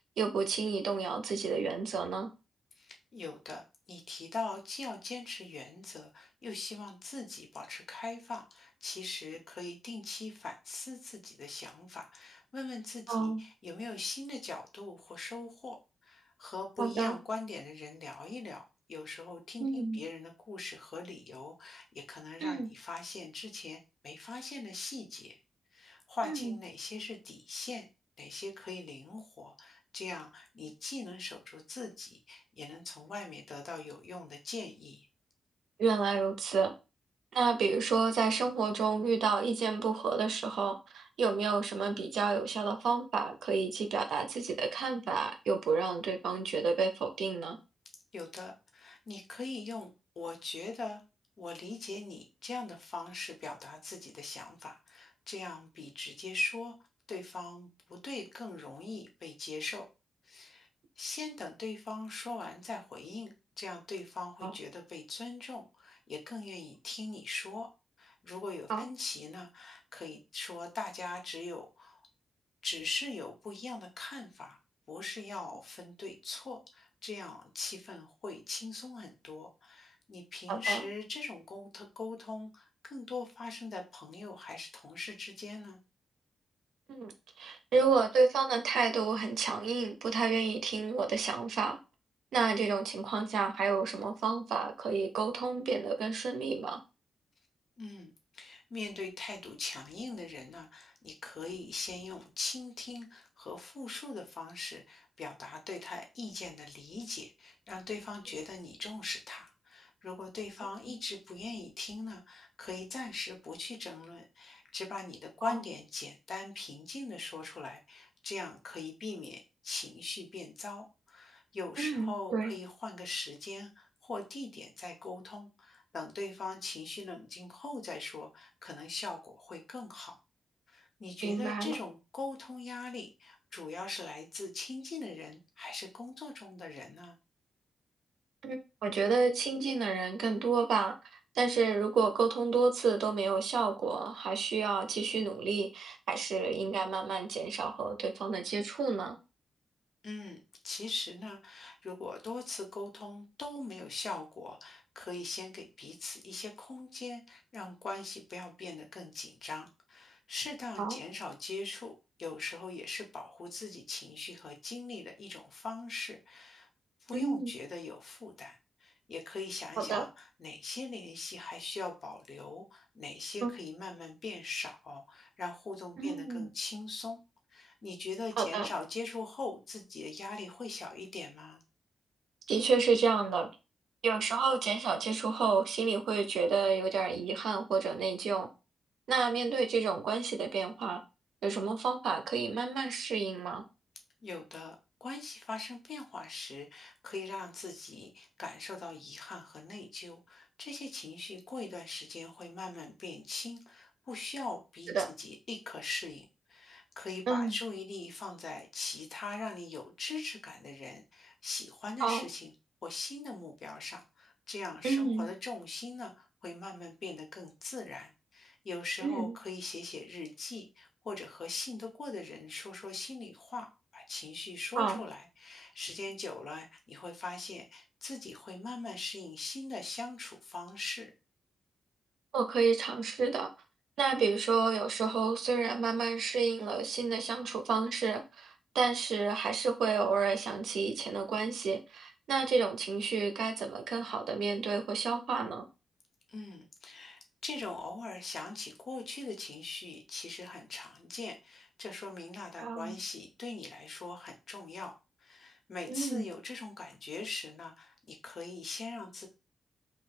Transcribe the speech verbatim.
又不轻易动摇自己的原则呢？有的，你提到既要坚持原则，又希望自己保持开放，其实可以定期反思自己的想法，问问自己哦，有没有新的角度或收获，和不一样好的，观点的人聊一聊。有时候听听嗯别人的故事和理由，也可能让你嗯发现之前没发现的细节。划清嗯哪些是底线，哪些可以灵活，这样你既能守住自己，也能从外面得到有用的建议。原来如此。那比如说，在生活中遇到意见不合的时候，有没有什么比较有效的方法，可以既表达自己的看法，又不让对方觉得被否定呢？有的，你可以用“我觉得”“我理解你”这样的方式表达自己的想法，这样比直接说对方不对更容易被接受。先等对方说完再回应，这样对方会好，觉得被尊重，也更愿意听你说。如果有分好，歧呢，可以说大家只有只是有不一样的看法，不是要分对错，这样气氛会轻松很多。你平好的。时这种沟通沟通更多发生在朋友还是同事之间呢？嗯，如果对方的态度很强硬，不太愿意听我的想法，那这种情况下还有什么方法可以沟通变得更顺利吗？嗯，面对态度强硬的人呢，你可以先用倾听和复述的方式表达对他意见的理解，让对方觉得你重视他。如果对方一直不愿意听呢，可以暂时不去争论，只把你的观哦，点简单平静地说出来，这样可以避免情绪变糟。有时嗯，候可对，以换个时间或地点再沟通，等对方情绪冷静后再说，可能效果会更好。你觉得这明白了。种沟通压力主要是来自亲近的人，还是工作中的人呢？嗯，我觉得亲近的人更多吧，但是如果沟通多次都没有效果，还需要继续努力，还是应该慢慢减少和对方的接触呢？嗯，其实呢，如果多次沟通都没有效果，可以先给彼此一些空间，让关系不要变得更紧张。适当好，减少接触，有时候也是保护自己情绪和精力的一种方式，不用嗯，觉得有负担。也可以想想好的，哪些联系还需要保留，哪些可嗯以慢慢变少，让互动变得更嗯，轻松。你觉得减好的。少接触后，自己的压力会小一点吗？的确是这样的，有时候减少接触后，心里会觉得有点儿遗憾或者内疚。那面对这种关系的变化，有什么方法可以慢慢适应吗？有的关系发生变化时，可以让自己感受到遗憾和内疚，这些情绪过一段时间会慢慢变轻，不需要逼自是的，己立刻适应。可以把嗯，注意力放在其他让你有支持感的人、喜欢的事好，情或新的目标上，这样生活的嗯重心呢会慢慢变得更自然。有时候嗯，可以写写日记，或者和信得过的人说说心里话，把情绪说出好，来。时间久了，你会发现自己会慢慢适应新的相处方式。我可以尝试的。那比如说，有时候虽然慢慢适应了新的相处方式，但是还是会偶尔想起以前的关系。那这种情绪该怎么更好的面对或消化呢？嗯，这种偶尔想起过去的情绪其实很常见，这说明那段关啊，系对你来说很重要。每次嗯，有这种感觉时呢，你可以先让自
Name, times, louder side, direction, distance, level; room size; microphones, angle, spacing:
voice 1, 0.2-2.3 13.1-13.4 16.8-17.2 19.6-20.0 22.4-22.7 26.2-26.5 35.8-36.7 37.3-47.6 64.4-64.5 68.7-68.9 80.5-80.8 86.9-87.1 87.4-91.8 92.3-96.8 115.4-115.6 121.8-122.5 131.2-131.8 138.4-149.2 160.8-161.0 167.1-167.5 169.8-170.0 173.4-173.5 176.0-176.5 178.4-178.7 182.5-183.5 184.0-188.5 189.1-191.0 191.4-193.6 204.9-205.1 207.3-207.5 212.0-212.2 214.8-215.3 219.0-219.3 224.8-225.0 232.3-233.5 234.0-245.7 252.6-253.0 255.9-256.3, right 5 dB, 85° right, 0.6 m, -30 dB
voice 2, 2.8-15.8 16.0-18.6 18.9-25.4 25.7-27.9 28.2-35.1 48.1-49.9 50.2-51.0 51.4-56.7 57.1-59.8 60.2-60.7 61.0-67.7 68.0-72.0 72.6-74.6 74.9-85.8 97.8-130.1 130.7-137.2 150.0-161.9 162.2-166.7 167.0-177.2 177.5-181.6 194.2-204.9 205.2-212.5 212.8-223.6 223.9-231.1 246.3-254.9 255.2-259.3, left 3 dB, 60° left, 1.0 m, -42 dB
3.1 x 2.2 x 4.2 m
cardioid pair, 90°, 0 cm